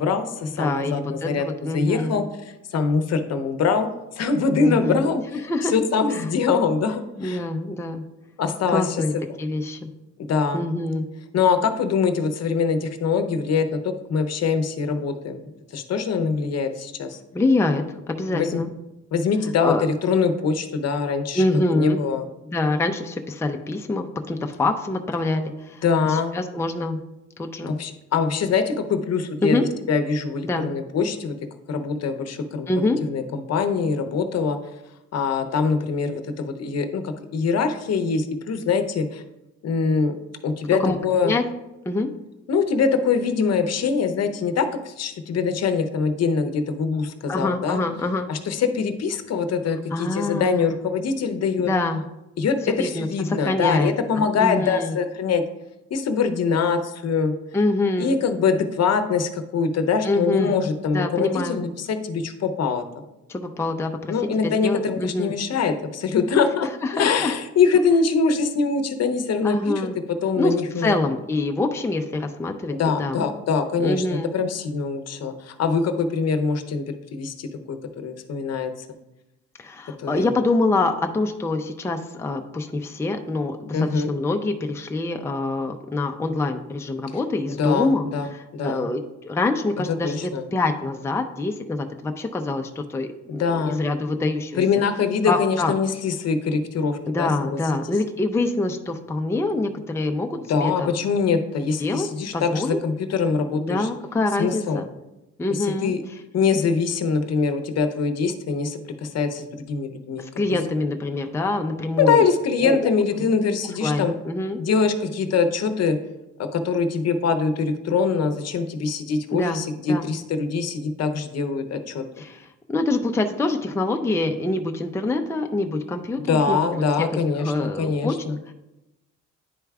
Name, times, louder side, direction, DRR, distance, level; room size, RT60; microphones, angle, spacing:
voice 1, 0.0-1.4 1.7-2.2 2.7-3.9 4.2-5.2 5.7-7.4 8.4-8.8 10.2-10.6 11.3-13.7 14.1-15.4 15.7-17.2 18.3-18.6 19.1-21.4 21.7-22.3 25.8-26.3 27.6-31.3 31.7-32.7 33.0-34.6 35.1-39.2 39.6-40.1 40.4-41.3 42.5-47.8 48.3-51.7 52.4-55.4 55.9-57.3 58.0-62.8 64.1-66.7 66.9-69.7 70.2-71.0 72.7-76.8 77.1-78.7 80.0-80.3 83.7-84.1 87.6-88.9 90.0-90.4 93.3-93.8 94.6-97.6 100.5-103.9 104.4-104.8 105.5-106.0 106.3-110.2 112.0-114.1 114.6-116.0 116.5-122.0 126.3-128.4, left 5 dB, 55° left, 8 dB, 0.7 m, -23 dB
voice 2, 0.6-2.2 4.6-5.7 6.1-6.3 7.2-8.0 8.7-9.1 9.4-9.9 10.5-11.1 17.3-18.7 19.6-19.9 21.3-22.0 22.5-27.0 27.4-27.8 29.4-29.7 30.4-30.7 32.7-33.0 40.8-41.0 41.2-41.4 41.9-42.1 47.3-48.3 49.9-50.7 51.6-52.0 52.7-55.0 57.5-58.2 60.0-60.6 60.9-61.6 63.3-65.4 66.6-67.3 69.4-69.9 70.4-73.2 73.8-74.3 79.6-94.6 95.3-95.7 97.1-101.0 101.8-102.1 102.3-102.8 103.5-104.9 105.4-106.0 110.2-112.3 112.6-112.9 113.2-113.3 113.8-114.6 119.3-119.6 119.9-120.1 122.2-126.6 127.4-128.2 128.5-128.6, left 2 dB, 10° left, 5 dB, 0.5 m, -25 dB
10.0 x 4.5 x 2.3 m, 0.95 s
cardioid pair, 90°, 30 cm